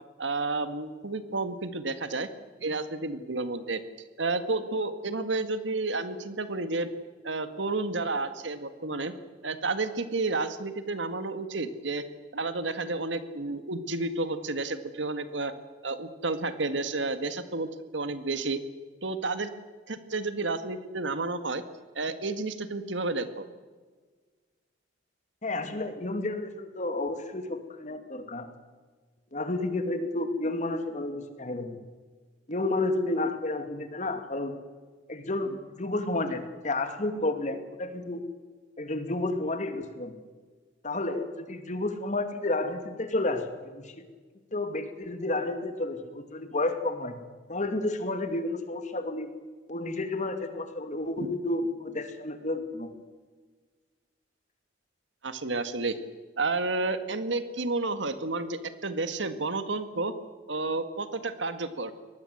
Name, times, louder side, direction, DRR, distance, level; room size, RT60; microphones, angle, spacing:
voice 1, 0.2-2.3 2.6-3.8 4.2-6.9 7.2-9.1 9.4-12.0 12.3-15.5 15.8-18.6 19.0-19.5 19.9-21.6 22.0-23.4 51.2-51.3 55.2-56.0 56.4-60.1 60.5-61.9, right 3 dB, 80° right, 10 dB, 1.9 m, -31 dB
voice 2, 25.4-28.5 29.3-31.8 32.5-34.5 35.1-38.2 38.8-40.2 40.8-43.9 44.5-47.2 47.5-49.3 49.7-53.0, left 2 dB, 40° left, 8 dB, 2.5 m, -31 dB
24.0 x 19.5 x 8.0 m, 1.4 s
head